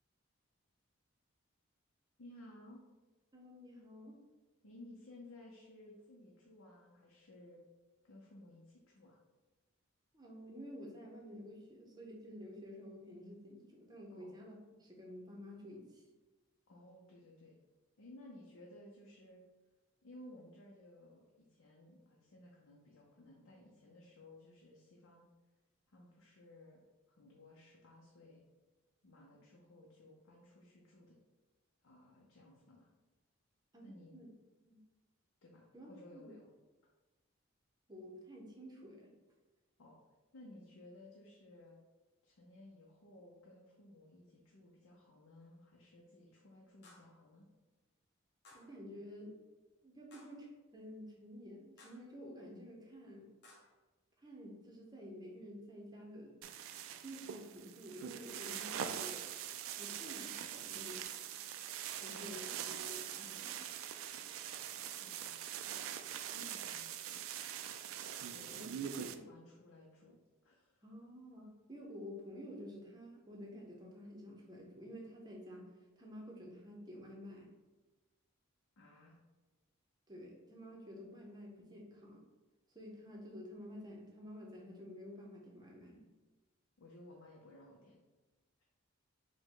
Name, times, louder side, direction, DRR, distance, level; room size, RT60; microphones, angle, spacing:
voice 1, 2.2-2.8 4.6-7.6 8.0-9.2 14.1-14.3 16.7-17.5 18.0-19.4 20.0-25.2 25.9-26.8 27.2-28.4 29.0-31.2 31.8-32.9 33.8-34.2 35.4-36.5 39.8-40.0 40.3-41.8 42.2-47.5 62.1-62.7 64.7-65.8 66.3-67.2 68.3-70.2 70.4-70.8 78.8-79.2 86.8-88.0, left 1 dB, 80° left, -2 dB, 0.6 m, -58 dB
voice 2, 3.3-4.2 10.1-16.0 33.7-33.8 34.1-34.3 34.7-34.8 35.7-36.3 37.9-39.1 48.5-49.3 49.8-53.3 54.2-56.3 56.9-59.3 59.8-61.1 62.0-63.6 68.3-69.3 70.8-75.7 76.0-77.5 80.1-82.2 82.7-86.1, equal, 20° right, -1 dB, 0.7 m, -51 dB
sound 1, 45.4-45.5 46.8-47.2 48.4-48.8 50.1-50.5 51.8-52.1 53.4-53.8, left 2 dB, 55° left, 0.9 m, -61 dB
sound 2, 56.4-69.2, right 9 dB, 75° right, 0.3 m, -43 dB
5.0 x 2.2 x 3.7 m, 1.2 s
head